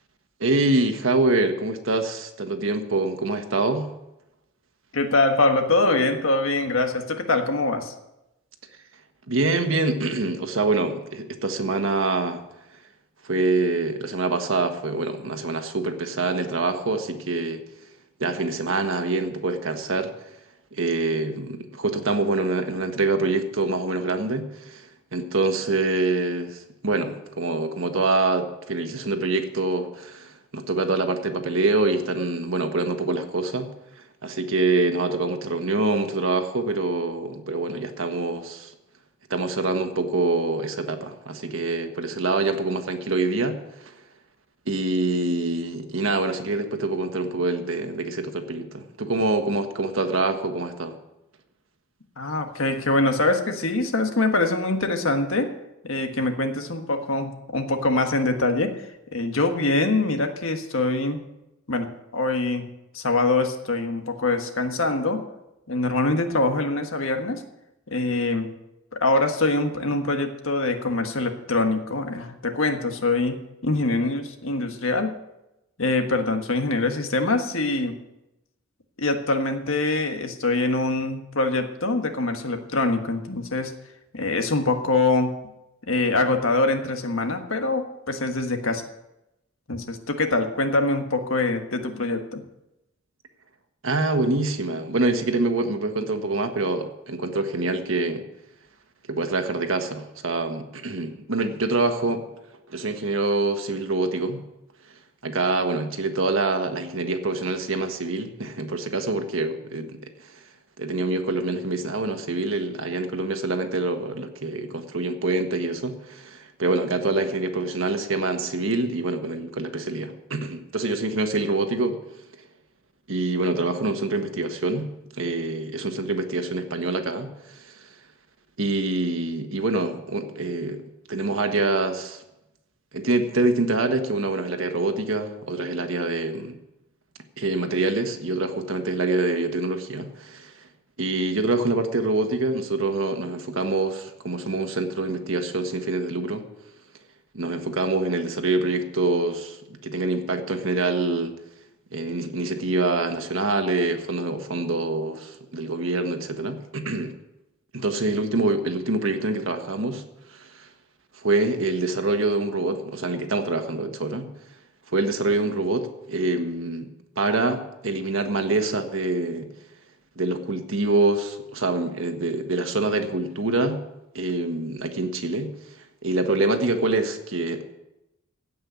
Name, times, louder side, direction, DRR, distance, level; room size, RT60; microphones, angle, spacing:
voice 1, 0.4-3.9 9.3-12.4 13.2-17.6 18.2-20.1 20.7-33.7 34.2-38.7 39.3-43.6 43.8-43.9 44.6-51.0 93.8-98.2 99.1-102.2 102.7-104.4 105.2-110.0 110.8-122.0 123.1-124.9 125.2-127.7 128.6-130.8 131.1-132.2 132.9-136.6 137.4-140.5 141.0-146.4 147.3-151.3 151.9-157.1 157.7-160.0 160.3-160.7 161.2-164.3 164.9-166.9 167.2-169.5 170.2-173.8 174.1-175.5 176.0-177.6, right 2 dB, 70° right, 7 dB, 1.4 m, -25 dB
voice 2, 4.9-7.9 52.2-55.5 55.8-58.8 59.1-61.2 61.7-62.7 62.9-65.2 65.7-67.4 67.9-68.5 68.9-75.1 75.8-78.0 79.0-83.7 84.1-85.3 85.9-88.8 89.7-92.4, left 2 dB, 75° left, 6 dB, 1.5 m, -24 dB
16.0 x 5.6 x 9.5 m, 0.90 s
head